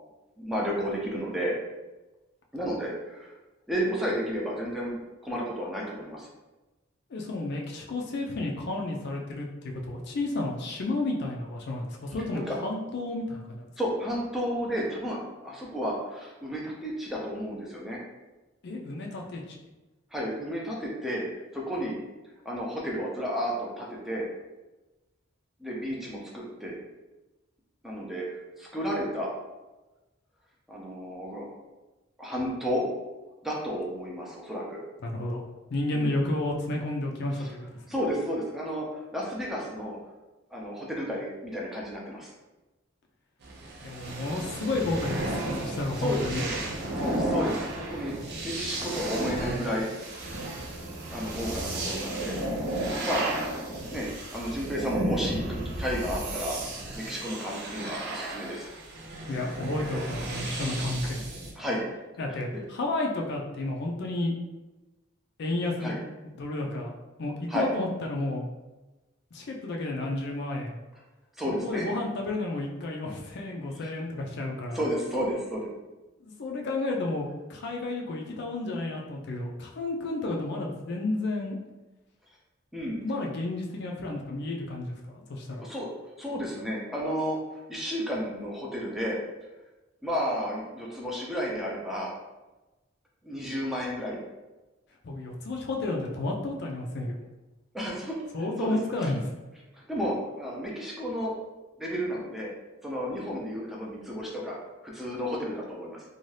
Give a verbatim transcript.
まあ、旅行できるので、なので、英語さえできれば全然困ることはないと思います。そのメキシコ政府に管理されてるっていうことは、小さな島みたいな場所なんですか、それとも半島みたいな感じですか？そう、半島で、多分あそこは埋め立て地だと思うんですよね。え、埋め立て地？はい、埋め立てて、そこにあのホテルをずらーっと建てて、で、ビーチも作って、なので、作られた、あのー、半島だと思います、おそらく。なるほど。人間の欲望を詰め込んでおきましたということですか？そうです、そうです。あの、ラスベガスの、あのホテル街みたいな感じになってます。えー、ものすごい豪華です。そしたらそうですね。そうです、そうです。本当にメキシコとは思えないぐらい、あの、豪華なところなので、まあ、ね、あの、順平さんももし行く機会があったら、メキシコの観光にはおすすめです。いや、覚えておきます、メキシコの観光。はい。だって、ハワイとかって今本当に、円安のドル高、もう行こうと思ったらもう、チケットだけで何十万円。そうですね。ご飯食べるのもいっかいよんせんえん、ごせんえんとかしちゃうから。そうです、そうです、そうです。それ考えるともう、海外旅行行きたもんじゃないなと思ったけど、カンクンとかとまだ全然、うん、まだ現実的なプランとか見える感じですか？そしたら。そう、そうですね。あの、いっしゅうかんのホテルで、まあ、よつぼしぐらいであれば、にじゅうまんえんぐらい。僕、よつぼしホテルなんて泊まったことありませんよ。想像つかないです。でも、メキシコのレベルなので、その日本でいう多分三つ星とか、普通のホテルだと思います。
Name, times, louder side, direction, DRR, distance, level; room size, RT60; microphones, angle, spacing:
voice 1, 0.4-1.6 2.5-3.3 3.7-5.0 5.2-6.3 12.3-12.6 13.8-18.0 20.1-21.3 21.5-22.0 22.4-24.3 25.6-26.8 27.8-28.2 28.6-29.3 30.7-31.6 32.2-32.9 33.4-34.8 35.9-36.2 37.4-37.5 37.9-40.0 40.5-42.3 46.0-48.1 48.4-49.9 51.1-52.4 53.0-53.3 53.9-56.6 56.9-58.7 60.6-60.9 61.6-61.9 65.8-66.0 67.5-67.7 71.4-71.9 74.7-75.7 82.7-83.0 85.6-85.9 86.2-87.4 87.7-89.2 90.0-92.1 93.2-94.2 97.7-99.1 99.8-101.3 101.8-102.5 102.8-104.6 104.8-106.0, equal, ahead, -4 dB, 0.5 m, -32 dB
voice 2, 7.1-13.6 18.6-19.6 35.0-37.8 43.8-46.4 59.3-61.3 62.2-64.3 65.4-66.0 66.2-66.9 67.2-68.5 69.3-70.8 71.4-74.8 76.2-81.6 83.0-85.7 95.0-97.2 98.3-99.3, left 2 dB, 55° left, 0 dB, 0.4 m, -31 dB
sound 1, 43.4-61.5, right 1 dB, 55° right, 0.5 m, -33 dB
2.6 x 2.3 x 3.2 m, 1.1 s
head